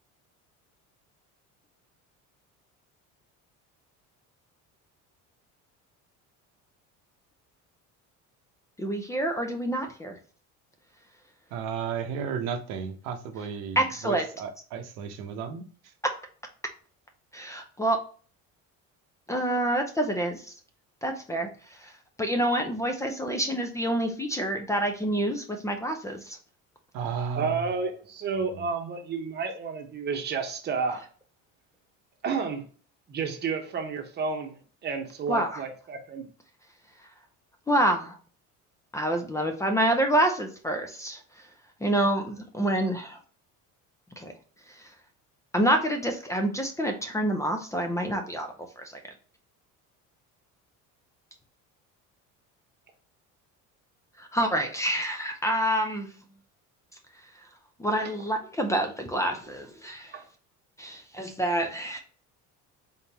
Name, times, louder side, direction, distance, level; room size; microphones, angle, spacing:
voice 1, 8.8-10.2 13.8-14.3 16.0-16.1 17.3-18.0 19.3-20.5 21.0-26.4 35.3-35.6 37.0-37.1 37.7-38.2 38.9-41.5 41.8-43.2 44.2-44.3 44.6-44.9 45.5-48.5 48.8-49.1 54.2-56.2 57.1-57.5 57.8-60.2 60.8-62.0, right 1 dB, 10° left, 0.5 m, -28 dB
voice 2, 11.5-13.8 14.0-15.6 26.9-27.7 28.5-28.6, right 7 dB, 85° right, 0.9 m, -33 dB
voice 3, 27.3-31.0 32.2-32.6 33.1-34.5 34.8-36.2 60.1-60.2, right 5 dB, 30° right, 0.9 m, -31 dB
4.0 x 3.7 x 2.8 m
cardioid pair, 150°, 32 cm